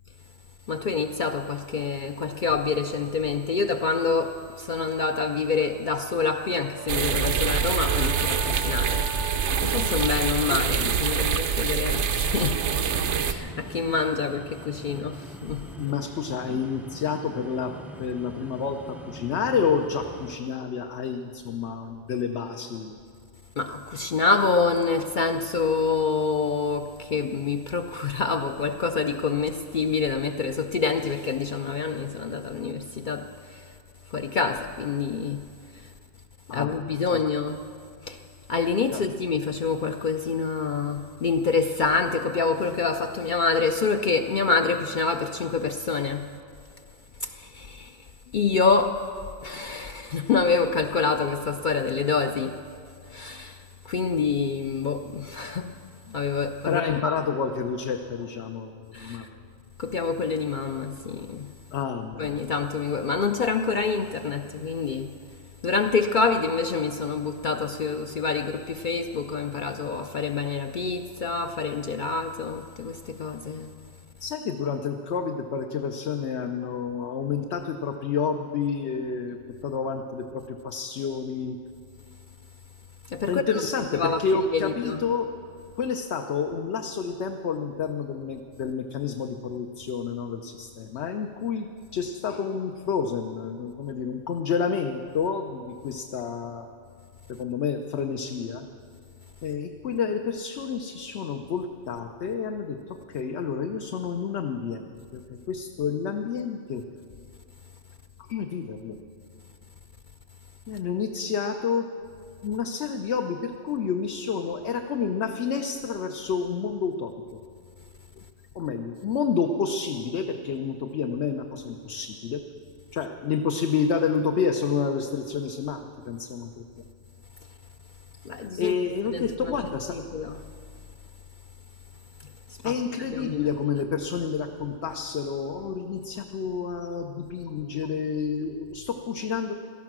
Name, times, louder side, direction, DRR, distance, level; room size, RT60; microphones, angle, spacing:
voice 1, 0.7-9.1 9.6-12.7 13.2-15.6 16.5-16.6 23.6-33.7 34.1-35.4 35.7-35.9 36.5-37.6 38.0-38.2 38.5-46.3 47.2-48.1 48.3-49.0 49.4-52.6 53.1-55.7 56.1-57.2 58.9-59.3 59.8-61.5 62.2-65.1 65.6-73.7 83.1-83.6 83.9-85.0 128.2-128.7 129.1-129.5 129.9-130.4 132.5-132.7 133.1-133.5, left 5 dB, 55° left, 6 dB, 0.6 m, -27 dB
sound 1, 2.4-10.5, right 1 dB, 55° right, 0.8 m, -42 dB
sound 2, 6.9-13.3, right 6 dB, 80° right, 1.0 m, -25 dB
sound 3, 12.2-20.4, right 1 dB, 5° right, 0.3 m, -43 dB
voice 2, 15.8-17.7 18.0-23.0 36.5-36.7 37.1-37.2 38.9-39.1 56.7-59.3 61.7-62.4 74.2-79.4 79.6-81.6 83.3-85.3 85.8-91.7 91.9-96.7 97.3-98.6 99.4-102.8 103.1-106.8 108.3-109.0 110.7-111.9 112.4-117.1 118.5-122.4 122.9-126.6 128.6-130.0 132.6-139.5, left 6 dB, 75° left, 5 dB, 1.0 m, -29 dB
18.0 x 13.0 x 6.1 m, 2.3 s
omnidirectional pair, 1.2 m